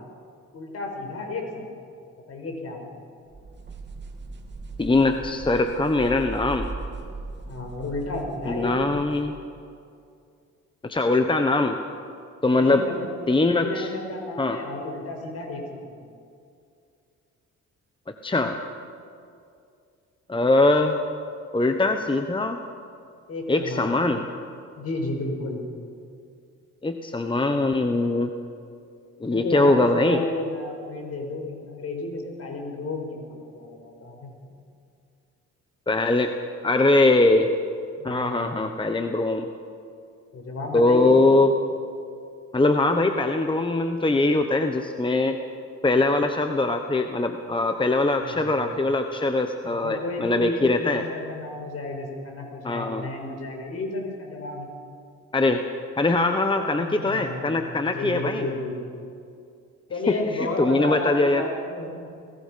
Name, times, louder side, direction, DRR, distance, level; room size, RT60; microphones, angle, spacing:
voice 1, 0.5-1.8 2.3-2.9 7.5-9.0 12.5-13.1 13.5-15.9 23.3-24.1 24.8-25.6 29.3-34.3 38.0-38.7 40.3-41.2 48.2-48.7 49.7-54.7 56.5-58.8 59.9-62.1, left 2 dB, 50° left, 3 dB, 5.2 m, -32 dB
sound 1, 3.3-9.3, right 3 dB, 35° right, 3.0 m, -38 dB
voice 2, 4.8-6.7 8.5-9.4 10.9-11.8 12.4-12.8 13.3-13.9 14.4-14.6 18.2-18.6 20.3-21.0 21.5-22.6 23.5-24.3 26.8-28.3 29.2-30.2 35.9-36.4 36.6-37.5 38.0-39.5 40.7-41.5 42.5-45.4 45.8-51.0 52.6-53.0 55.3-55.6 56.0-58.5 60.1-61.4, left 2 dB, 15° left, 6 dB, 1.2 m, -22 dB
28.0 x 18.5 x 5.9 m, 2.4 s
cardioid pair, 90°, 30 cm